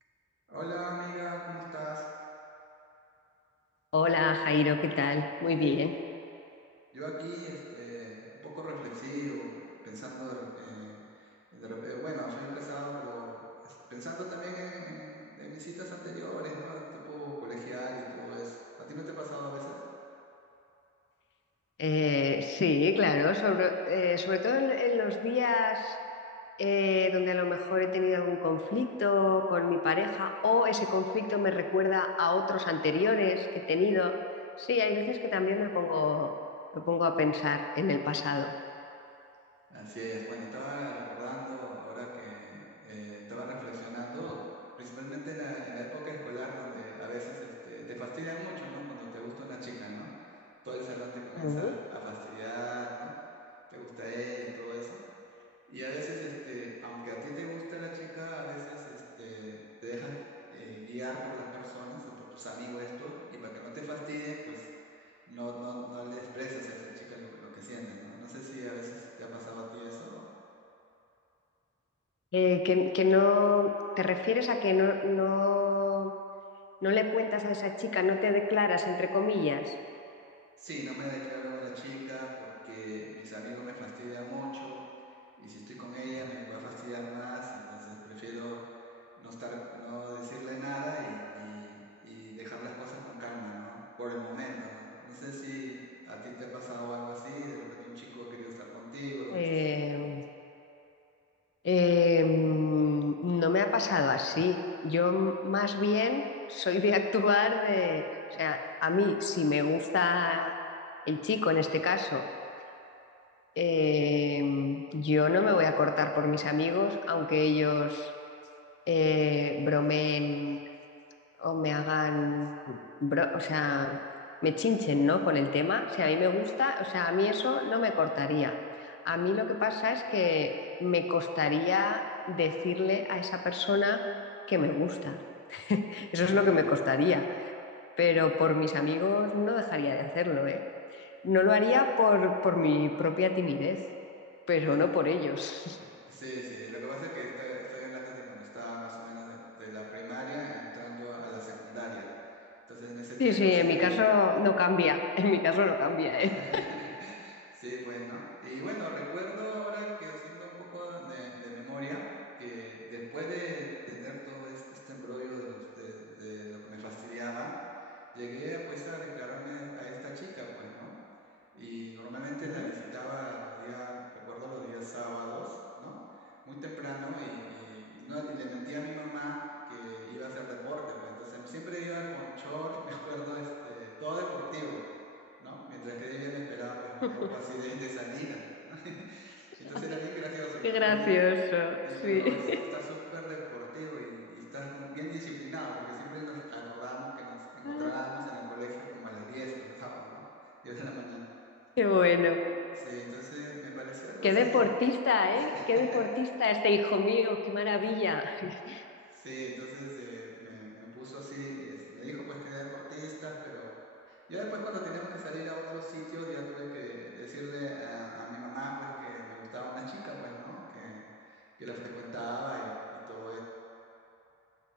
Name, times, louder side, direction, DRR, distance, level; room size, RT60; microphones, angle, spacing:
voice 1, 0.5-2.0 6.9-19.8 39.7-44.5 44.8-53.1 53.7-55.0 55.7-60.2 60.5-64.7 64.9-70.2 80.6-84.8 85.4-99.5 136.2-136.6 144.6-144.8 145.7-152.1 152.7-153.9 156.2-162.1 162.4-170.9 171.5-179.4 179.7-184.8 185.4-191.2 191.8-192.4 192.7-201.3 202.8-204.6 205.3-206.0 209.1-213.7 214.1-223.4, equal, 65° right, -3 dB, 1.1 m, -41 dB
voice 2, 3.9-6.0 21.8-26.0 26.6-34.1 34.6-36.3 36.7-38.5 51.4-51.7 72.3-73.7 74.0-76.1 76.8-79.7 99.3-100.2 101.6-106.2 106.5-108.0 108.3-110.5 111.1-112.3 113.6-118.1 118.9-120.6 121.4-124.0 124.4-128.5 128.9-130.5 130.8-132.0 132.3-134.0 134.5-135.2 135.5-137.2 138.0-140.6 141.2-143.8 144.5-145.8 153.2-156.6 172.4-172.7 187.0-187.3 190.6-192.6 197.6-197.9 201.8-202.4 204.2-208.8, left 4 dB, 60° left, 7 dB, 0.4 m, -27 dB
7.3 x 3.4 x 5.9 m, 2.8 s
head